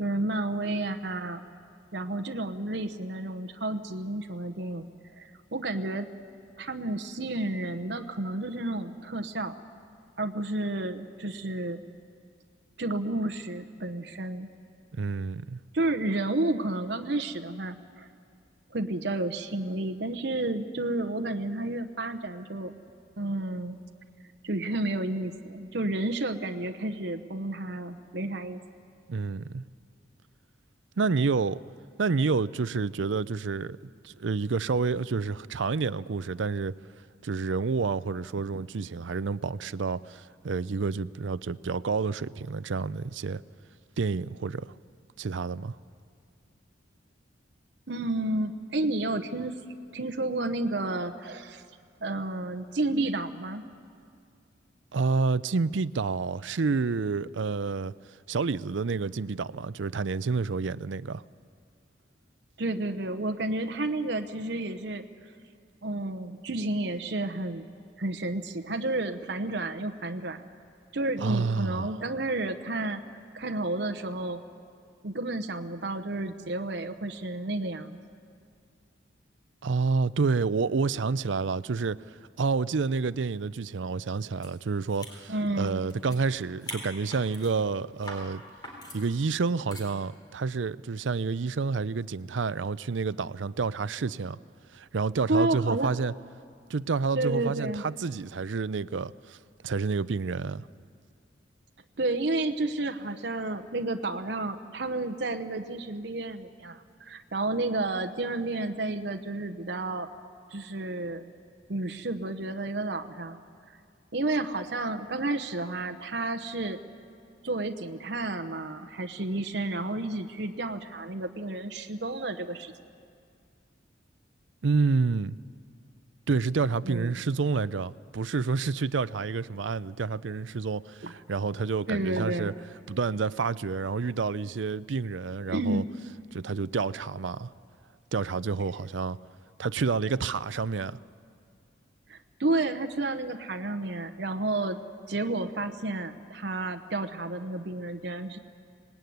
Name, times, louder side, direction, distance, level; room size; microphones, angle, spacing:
voice 1, 0.0-1.4 1.9-4.9 5.2-6.1 6.6-9.5 10.2-11.8 12.8-14.5 15.7-18.1 18.7-22.7 23.2-23.8 24.4-28.6 47.9-49.6 49.9-51.6 52.0-53.6 62.6-65.0 65.8-67.6 68.0-70.4 70.9-73.0 73.3-74.4 75.0-78.0 85.3-85.8 95.3-95.9 97.1-97.9 102.0-110.1 110.5-111.3 111.7-113.4 114.1-116.8 117.4-122.7 126.8-127.1 131.0-131.1 131.9-132.5 135.5-135.9 142.1-144.8 145.1-148.4, right 2 dB, 65° right, 1.0 m, -31 dB
voice 2, 15.0-15.6 29.1-29.6 31.0-31.6 32.0-33.8 34.0-36.7 37.2-43.4 44.0-44.7 45.2-45.8 54.9-57.9 58.3-61.2 71.2-71.9 79.6-82.0 82.4-88.4 88.9-94.4 94.7-96.1 96.7-99.4 99.6-100.6 124.6-125.4 126.3-132.5 132.9-135.8 136.3-137.5 138.1-139.2 139.6-141.0, right 4 dB, 85° right, 0.5 m, -29 dB
sound 1, 84.4-84.5 84.8-86.3 86.6-87.5 88.0-88.2 88.6-89.0 89.7-89.9, left 1 dB, 20° left, 4.0 m, -42 dB
25.0 x 19.5 x 9.4 m
head